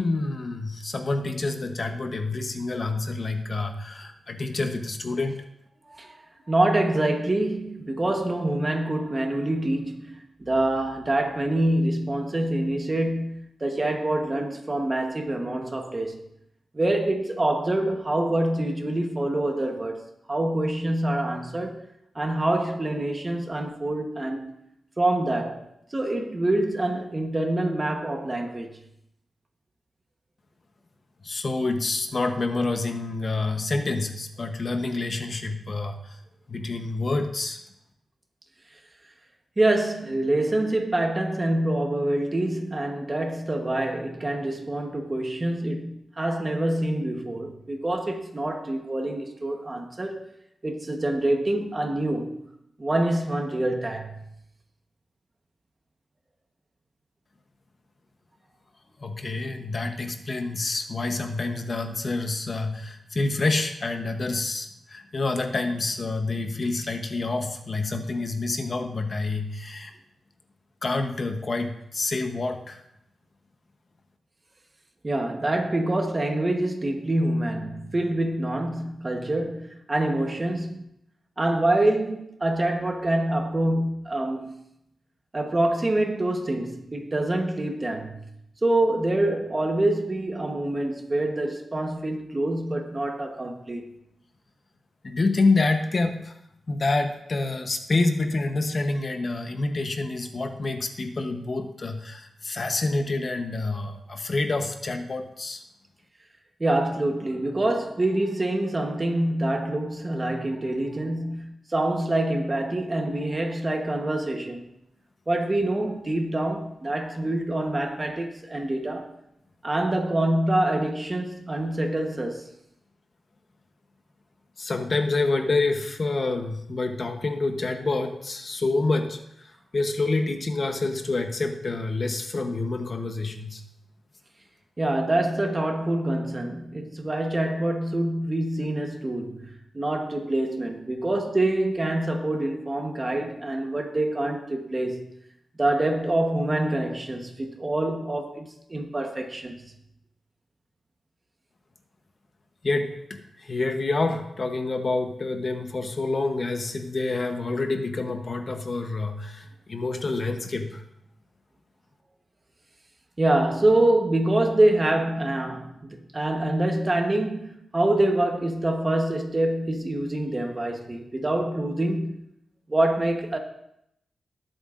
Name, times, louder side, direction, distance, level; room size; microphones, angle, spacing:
voice 1, 0.0-5.4 31.2-36.2 36.5-37.6 59.0-69.9 70.8-72.8 95.0-96.3 96.7-105.6 124.6-129.2 129.7-133.6 152.6-160.8, left 3 dB, 35° left, 0.8 m, -27 dB
voice 2, 6.5-16.2 16.7-21.8 22.1-24.6 25.0-25.6 25.9-28.8 39.6-50.2 50.6-52.4 52.8-54.1 75.0-80.9 81.4-84.6 85.3-88.2 88.6-93.8 106.6-114.6 115.3-119.1 119.6-122.5 134.8-145.0 145.6-149.5 163.2-172.3 172.7-173.4, right 1 dB, 20° right, 1.0 m, -26 dB
21.0 x 7.7 x 2.5 m
wide cardioid pair, 165°, 0 cm